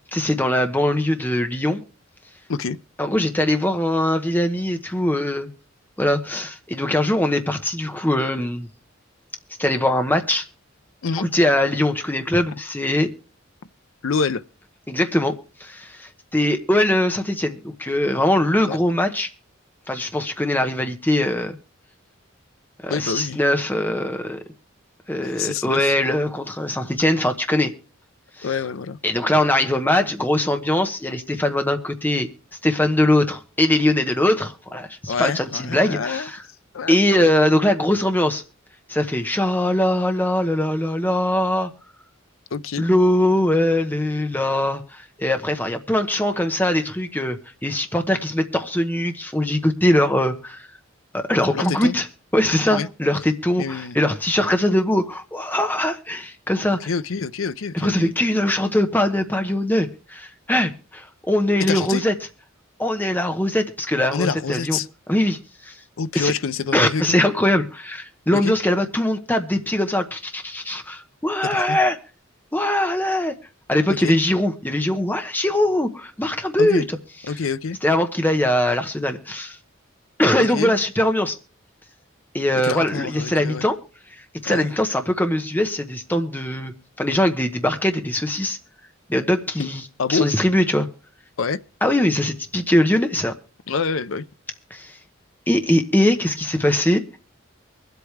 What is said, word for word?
Tu sais, c'est dans la banlieue de Lyon. Ok. En gros, j'étais allé voir un, un vieil ami et tout. euh, voilà. Et donc un jour, on est parti du coup. Euh, c'était aller voir un match. Du coup, Mhm. tu es à Lyon, tu connais le club. C'est L'O L. exactement. C'était O L Saint-Étienne. Donc euh, vraiment le Ouais. gros match. Enfin, je pense que tu connais la rivalité euh, euh, Ouais, bah oui. six neuf euh, euh, six neuf. O L contre Saint-Étienne. Enfin, tu connais. Ouais, ouais, voilà. Et donc là, on arrive au match, grosse ambiance. Il y a les Stéphanois d'un côté, Stéphane de l'autre et les Lyonnais de l'autre. Voilà, je fais Ouais, une petite ouais, blague. ouais. Ouais. Et euh, donc là, grosse ambiance. Ça fait cha la la la la la la, Ok. l'O L est là. Et après, enfin, il y a plein de chants comme ça, des trucs, euh, et les supporters qui se mettent torse nu, qui font gigoter leur euh, euh, leur Leur téton. gougoute. Ouais, c'est ça, Ouais. leur téton Et... et leur t-shirt comme ça debout. Ouah, comme ça. Ok, ok, ok, ok, Et ok. après, ça fait qui ne chante pas n'est pas lyonnais. Hey, on est Et t'as les chanté? Rosettes. On est la Rosette. Parce que la On est la Rosette est à Lyon. Rosette. Ah oui, oui. Oh Et purée, je c'est connaissais pas. Ok, ok. c'est incroyable. Ok. L'ambiance qu'il y a là-bas, tout le monde tape des pieds comme ça. Ouais, Et parfait. ouais, allez. À l'époque, il y Ok. avait Giroud. Il y avait Giroud. Allez, Giroud, marque un Ok. but. Ok, ok. C'était avant qu'il aille à l'Arsenal. Et donc voilà, Ok. super ambiance. Et euh, Ok, voilà, franchement, le- c'est ok, la ouais. mi-temps. Et tu sais, à la Ouais. mi-temps, c'est un peu comme aux U S, il y a des stands de. Enfin, des gens avec des, des barquettes et des saucisses, des hot dogs qui, Ah qui sont bon? distribués, tu vois. Ouais. Ah oui, oui, ça c'est typique euh, lyonnais, ça. Ouais, ouais, bah oui. Et, et, et, qu'est-ce qui s'est passé?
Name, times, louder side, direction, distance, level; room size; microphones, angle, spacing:
voice 1, 0.1-1.8 3.0-5.5 6.0-8.7 9.6-10.4 11.2-13.1 14.9-15.3 15.6-19.3 19.9-21.6 22.8-24.4 25.1-27.7 28.4-28.5 29.0-32.3 32.6-36.4 36.9-38.4 38.9-41.7 42.8-47.4 47.6-50.7 51.1-52.1 52.3-56.8 57.7-62.1 62.8-64.8 65.1-65.7 66.1-66.3 66.7-72.0 72.5-73.3 73.7-76.8 77.3-77.4 77.8-79.6 80.2-81.3 82.3-83.8 84.4-86.7 87.0-88.6 89.1-90.9 91.8-93.3 94.7-94.9 95.5-97.0, left 1 dB, 10° left, 1.1 m, -21 dB
voice 2, 14.0-14.4 18.7-18.8 22.9-23.4 25.2-25.9 28.4-29.0 35.1-36.3 36.7-37.3 42.5-42.9 51.5-51.9 52.7-52.9 53.6-54.0 56.9-58.1 61.7-62.0 64.1-64.9 66.0-67.2 68.3-68.5 71.5-71.8 74.0-74.2 76.6-76.8 77.3-77.8 80.4-80.7 82.6-83.7 84.5-84.7 89.6-89.7 90.0-90.3 91.4-91.6 93.7-94.2, left 5 dB, 80° left, 0.6 m, -26 dB
23.5 x 8.2 x 3.3 m
head